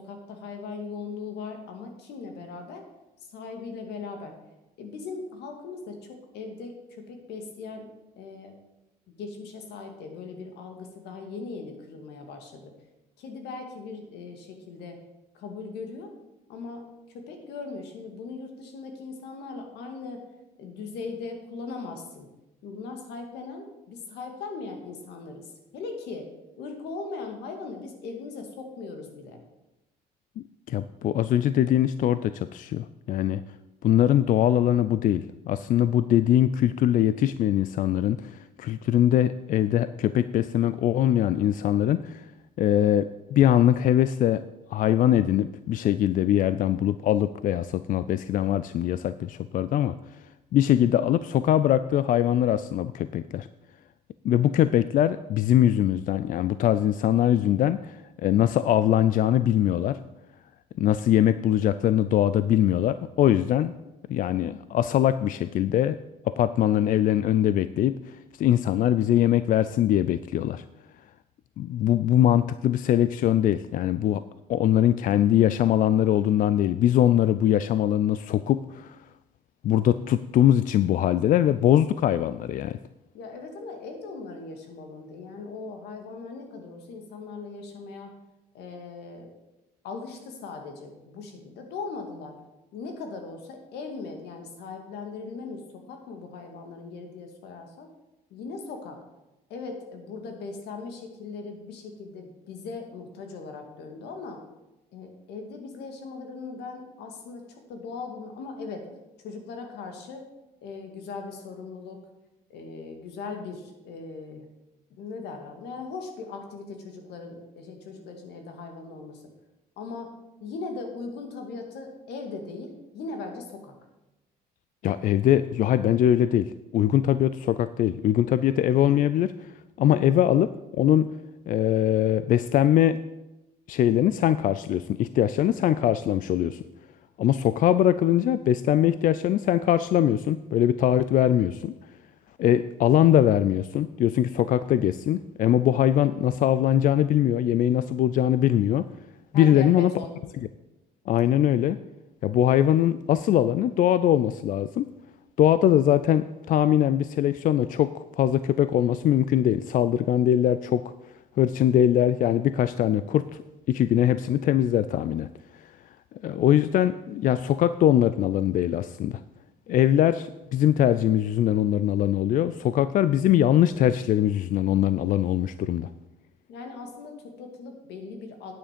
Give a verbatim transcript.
Sokakta hayvan yoğunluğu var ama kimle beraber? Sahibiyle beraber. E, bizim halkımız da çok evde köpek besleyen e, geçmişe sahip değil. Böyle bir algısı daha yeni yeni kırılmaya başladı. Kedi belki bir e, şekilde kabul görüyor ama köpek görmüyor. Şimdi bunu yurt dışındaki insanlarla aynı düzeyde kullanamazsın. Bunlar sahiplenen, biz sahiplenmeyen insanlarız. Hele ki ırkı olmayan hayvanı biz evimize sokmuyoruz bile. Ya bu az önce dediğin işte orada çatışıyor. Yani bunların doğal alanı bu değil. Aslında bu dediğin kültürle yetişmeyen insanların, kültüründe evde köpek beslemek olmayan insanların e, bir anlık hevesle hayvan edinip bir şekilde bir yerden bulup alıp veya satın alıp, eskiden vardı şimdi yasak pet shoplarda ama bir şekilde alıp sokağa bıraktığı hayvanlar aslında bu köpekler. Ve bu köpekler bizim yüzümüzden, yani bu tarz insanlar yüzünden e, nasıl avlanacağını bilmiyorlar. Nasıl yemek bulacaklarını doğada bilmiyorlar. O yüzden yani asalak bir şekilde apartmanların, evlerin önünde bekleyip işte insanlar bize yemek versin diye bekliyorlar. Bu, bu mantıklı bir seleksiyon değil. Yani bu onların kendi yaşam alanları olduğundan değil. Biz onları bu yaşam alanına sokup burada tuttuğumuz için bu haldeler ve bozduk hayvanları yani. Ya evet ama ev de onların yaşam alanı. Yani o hayvanlar ne kadar olsa insanlarla yaşamaya e, alıştı sadece. Bu şekilde doğmadılar. Ne kadar olsa ev mi, yani sahiplendirilme mi, sokak mı bu hayvanların yeri diye sorarsan yine sokak. Evet, burada beslenme şekilleri bir şekilde bize muhtaç olarak döndü ama e, evde bizle yaşamalarının ben aslında çok da doğal bulmuyorum. Ama evet, çocuklara karşı e, güzel bir sorumluluk, e, güzel bir e, ne derler? Yani hoş bir aktivite çocukların şey, çocuklar için evde hayvanın olması. Ama yine de uygun tabiatı evde değil, yine bence sokak. Ya evde, ya hayır bence öyle değil. Uygun tabiatı sokak değil. Uygun tabiatı ev olmayabilir ama eve alıp onun e, beslenme şeylerini sen karşılıyorsun. İhtiyaçlarını sen karşılamış oluyorsun. Ama sokağa bırakılınca beslenme ihtiyaçlarını sen karşılamıyorsun. Böyle bir taahhüt vermiyorsun. E, alan da vermiyorsun. Diyorsun ki sokakta geçsin. Ama bu hayvan nasıl avlanacağını bilmiyor. Yemeği nasıl bulacağını bilmiyor. Birilerinin ona bakması gerekiyor. Aynen öyle. Ya bu hayvanın asıl alanı doğada olması lazım. Doğada da zaten tahminen bir seleksiyonla çok fazla köpek olması mümkün değil. Saldırgan değiller, çok hırçın değiller. Yani birkaç tane kurt iki güne hepsini temizler tahminen. O yüzden ya sokak da onların alanı değil aslında. Evler bizim tercihimiz yüzünden onların alanı oluyor. Sokaklar bizim yanlış tercihlerimiz yüzünden onların alanı olmuş durumda.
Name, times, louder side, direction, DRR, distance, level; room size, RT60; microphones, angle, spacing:
voice 1, 0.0-2.9 3.3-4.3 4.8-7.9 8.2-8.5 9.1-12.7 13.2-15.0 15.3-16.1 16.5-16.8 17.1-20.2 20.6-22.3 22.6-26.3 26.6-29.4 83.1-88.1 88.5-89.3 89.8-92.4 92.7-97.9 98.3-99.0 99.5-104.4 104.9-108.9 109.2-110.3 110.6-112.0 112.5-114.5 115.0-119.2 119.8-120.1 120.4-123.7 149.3-150.2 176.5-178.5, left 4 dB, 80° left, 4 dB, 2.0 m, -39 dB
voice 2, 30.7-33.4 33.8-42.3 42.6-43.1 43.3-44.4 44.7-50.0 50.5-53.5 54.2-60.0 60.8-63.7 64.1-66.0 66.3-68.0 68.4-70.6 71.6-74.2 74.5-79.0 79.6-82.8 124.8-126.5 126.7-129.3 129.8-130.5 130.8-131.1 131.5-133.0 133.7-136.6 137.2-141.7 142.4-148.8 149.3-149.9 151.1-151.8 152.2-154.9 155.4-160.8 161.4-163.2 163.7-165.3 166.2-169.2 169.7-175.9, left 11 dB, 55° left, 14 dB, 0.4 m, -22 dB
9.8 x 9.0 x 5.1 m, 0.98 s
cardioid pair, 110°, 17 cm